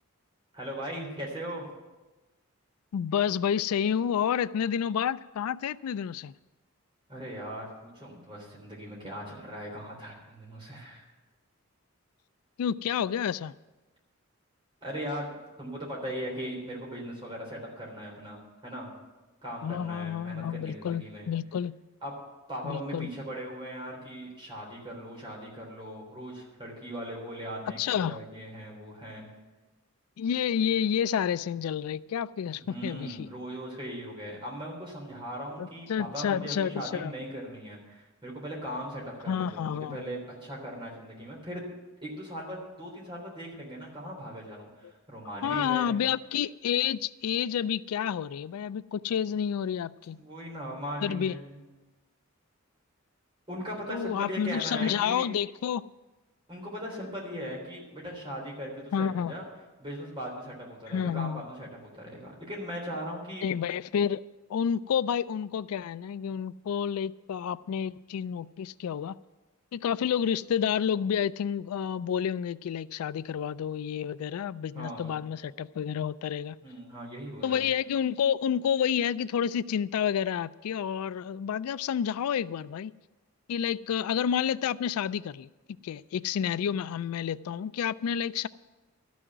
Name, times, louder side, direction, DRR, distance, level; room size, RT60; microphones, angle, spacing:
voice 1, 0.5-1.7 7.1-11.0 14.8-18.9 19.4-21.3 22.0-22.1 22.5-29.3 32.6-41.6 42.0-46.0 50.2-51.6 53.5-55.3 56.5-59.5 59.8-61.7 61.9-63.5 74.7-75.2 76.6-77.7, equal, 25° right, -3 dB, 3.6 m, -39 dB
voice 2, 2.9-6.3 12.6-13.5 19.6-21.8 22.6-23.1 27.8-28.2 30.2-33.2 35.6-37.1 39.3-40.0 45.4-50.2 51.0-51.4 53.9-55.8 58.9-59.3 60.9-61.4 63.4-64.2 64.5-69.2 69.7-76.6 77.4-82.9 83.5-85.5 85.8-88.5, left 8 dB, 85° left, 18 dB, 0.3 m, -29 dB
13.0 x 6.2 x 9.1 m, 1.1 s
head